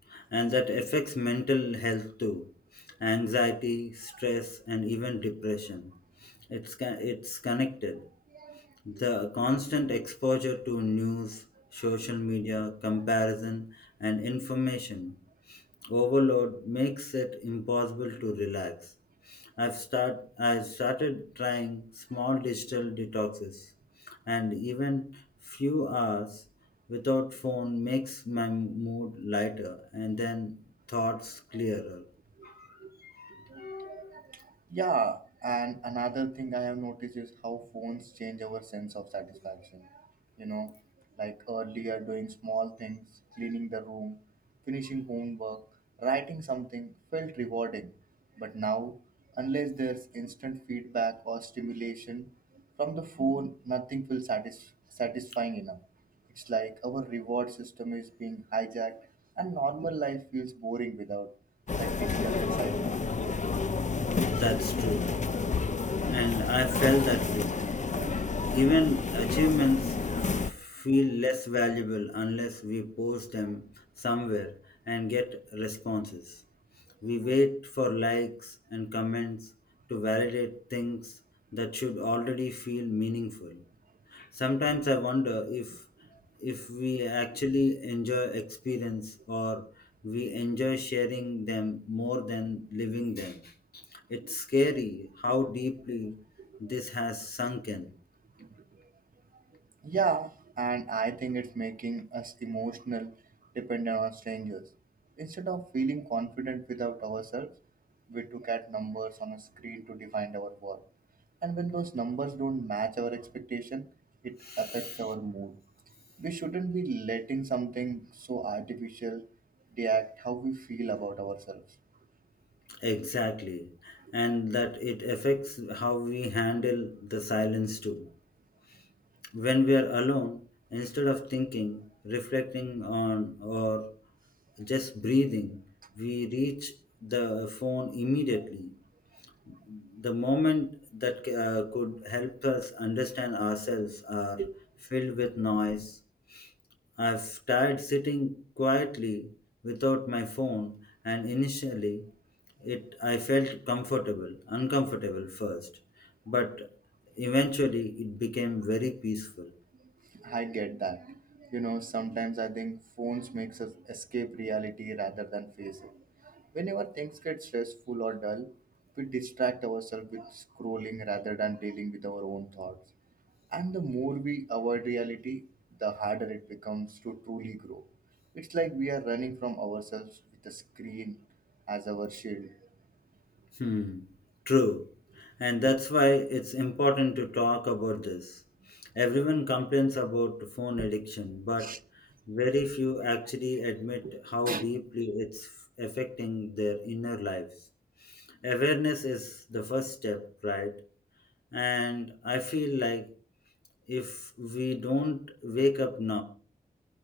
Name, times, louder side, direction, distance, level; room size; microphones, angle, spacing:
voice 1, 0.1-2.5 2.7-5.9 6.2-8.0 8.8-11.4 11.7-15.1 15.5-18.9 19.3-23.7 24.1-25.2 25.5-26.4 26.9-30.5 30.9-32.0 32.4-32.7 33.0-34.2 64.3-65.1 66.1-67.6 68.5-73.6 74.0-74.5 74.9-76.4 77.0-79.5 79.9-81.2 81.5-83.6 84.1-85.8 86.4-89.6 90.0-96.2 96.6-97.9 114.4-114.8 122.8-128.1 129.3-130.4 130.7-133.9 134.6-135.6 136.0-136.7 137.0-138.7 139.5-144.4 144.9-146.0 146.3-146.5 147.0-149.3 149.6-150.8 151.0-152.1 152.6-155.7 156.3-156.7 157.2-159.5 183.6-184.0 184.5-184.8 185.2-188.4 188.7-195.5 195.8-197.5 198.0-200.8 201.5-203.1 203.9-206.2, left 2 dB, 80° left, 2.8 m, -30 dB
voice 2, 33.5-40.1 40.4-40.7 41.2-43.1 43.4-44.2 44.7-45.6 46.0-47.9 48.4-49.0 49.3-55.8 56.3-59.1 59.4-61.3 61.8-63.5 67.6-68.5 70.3-70.7 86.4-86.5 96.4-96.6 98.4-98.9 99.3-99.4 99.8-103.1 103.5-104.7 105.2-107.5 108.1-110.8 111.4-113.9 114.2-115.6 116.2-119.2 119.8-121.6 124.0-124.2 138.3-138.4 144.4-144.5 160.1-168.5 169.0-172.8 173.5-175.4 175.8-177.8 178.3-181.2 181.7-182.6 190.8-190.9 191.6-191.8 194.0-194.2 194.5-194.7, right 5 dB, 60° right, 1.0 m, -34 dB
sound 1, 61.7-70.5, left 4 dB, 50° left, 0.8 m, -30 dB
21.5 x 12.0 x 4.9 m
wide cardioid pair, 90°, 16 cm